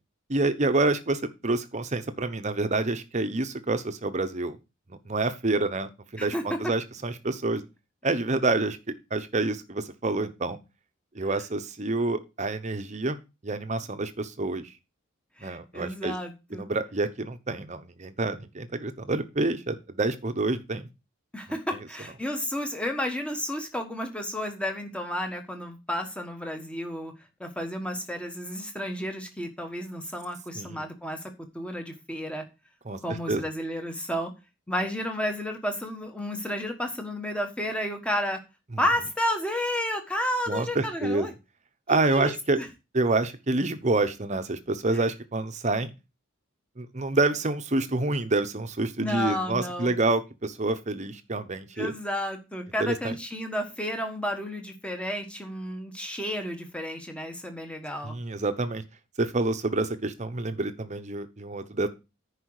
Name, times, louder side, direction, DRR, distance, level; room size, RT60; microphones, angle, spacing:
voice 1, 0.3-4.6 4.9-7.6 8.0-8.8 9.1-10.6 11.1-14.7 15.4-16.1 16.5-20.9 30.5-30.9 32.8-33.4 38.7-38.8 40.5-41.3 41.9-42.6 42.9-45.9 46.8-51.9 52.8-53.2 58.0-58.8 59.2-61.9, right 2 dB, 35° right, 10 dB, 0.8 m, -28 dB
voice 2, 6.2-6.6 15.4-16.7 21.3-27.1 27.4-32.4 33.0-34.3 34.7-38.4 38.8-41.3 41.9-42.7 49.0-49.9 51.8-58.2, equal, 5° left, 5 dB, 1.3 m, -32 dB
10.5 x 4.9 x 4.8 m, 0.28 s
head